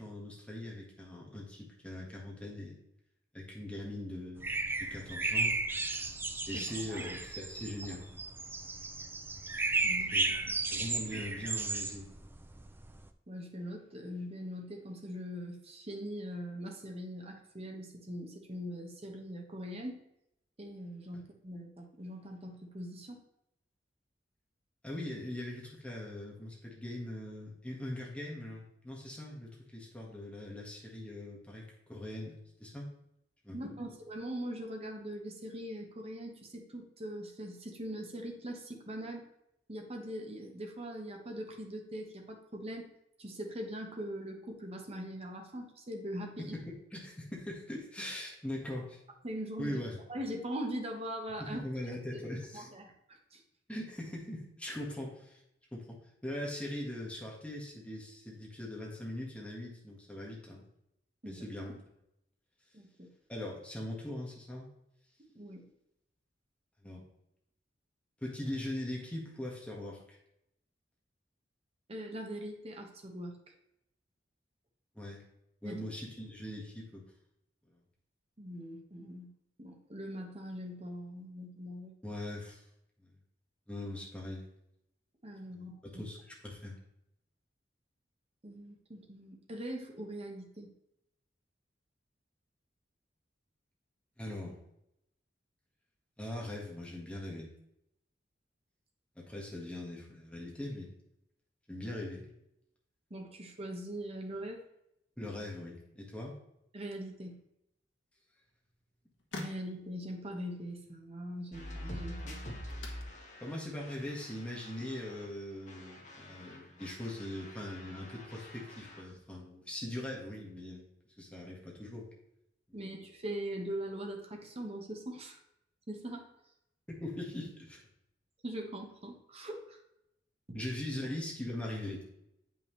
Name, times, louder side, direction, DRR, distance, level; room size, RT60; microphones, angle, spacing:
voice 1, 0.0-2.8 3.3-4.5 4.8-5.6 6.5-8.2 10.1-10.3 10.7-12.1 24.8-31.6 31.9-32.9 33.4-33.8 46.4-46.6 46.9-49.0 49.6-50.0 51.4-52.7 53.7-55.4 55.7-56.0 56.2-60.7 61.2-61.8 63.3-64.7 66.8-67.0 68.2-70.2 75.0-75.2 75.6-77.0 82.0-82.6 83.0-83.2 83.7-84.5 85.5-86.8 94.2-94.6 96.2-97.5 99.2-100.9 101.7-102.3 105.2-106.4 113.4-120.9 121.2-122.1 122.7-122.8 126.9-127.8 130.5-132.1, left 1 dB, 5° left, -3 dB, 1.7 m, -41 dB
sound 1, 4.4-13.1, right 3 dB, 10° right, 0.4 m, -34 dB
voice 2, 6.5-7.1 9.8-10.5 13.3-20.0 20.6-23.2 33.5-39.2 39.7-42.9 43.2-46.5 49.2-49.8 50.1-51.6 51.9-52.2 52.5-53.4 61.2-61.4 62.7-63.1 65.3-65.7 71.9-73.4 75.6-75.8 78.4-79.3 79.6-81.9 85.2-86.0 88.4-90.7 103.1-104.6 106.7-107.4 109.3-112.3 122.7-125.4 125.9-126.3 128.4-129.8 130.5-130.6, equal, 35° right, 2 dB, 1.2 m, -42 dB
sound 2, 108.4-115.7, left 2 dB, 85° left, 1.4 m, -53 dB
sound 3, 111.5-115.4 115.7-119.0, left 1 dB, 40° left, 1.4 m, -46 dB
8.2 x 5.6 x 3.2 m, 0.79 s
head